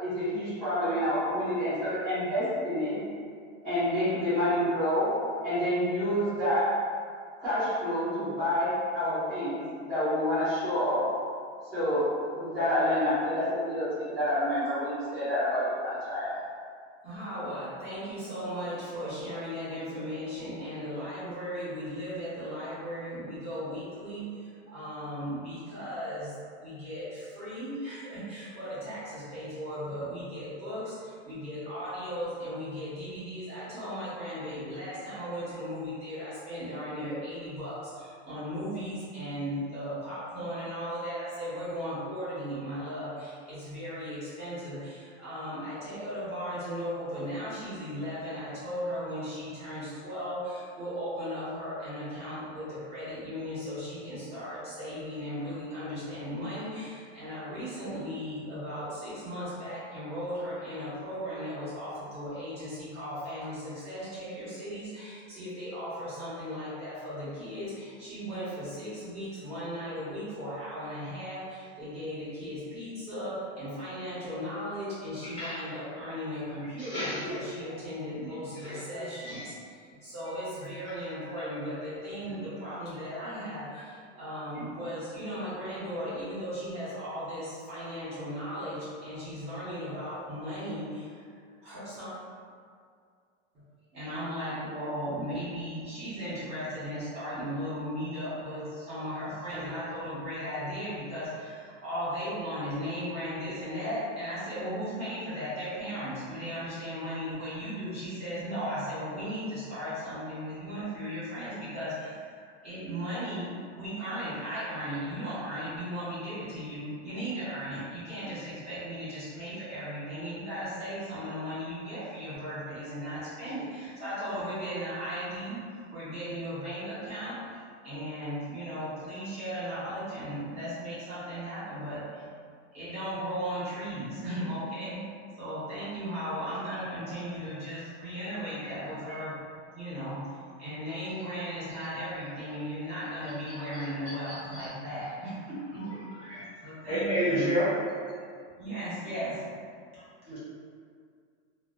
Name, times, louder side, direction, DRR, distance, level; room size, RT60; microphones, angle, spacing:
voice 1, 0.0-3.0 3.6-5.1 5.4-6.8 7.4-11.1 11.7-16.3, left 1 dB, ahead, -20 dB, 0.4 m, -28 dB
voice 2, 17.0-91.1 91.6-92.1 93.9-132.2 132.7-135.0 135.4-139.3 139.7-140.2 140.6-145.8 146.6-147.6 148.6-149.4, equal, 15° right, -13 dB, 1.0 m, -36 dB
voice 3, 76.8-77.3 78.9-79.4 82.2-82.3 83.2-83.3 140.6-140.7 143.5-143.7 145.8-145.9 146.2-146.5 146.9-147.7 150.3-150.4, equal, 35° left, -12 dB, 1.1 m, -31 dB
2.4 x 2.1 x 2.4 m, 2.2 s
supercardioid pair, 165°, 36 cm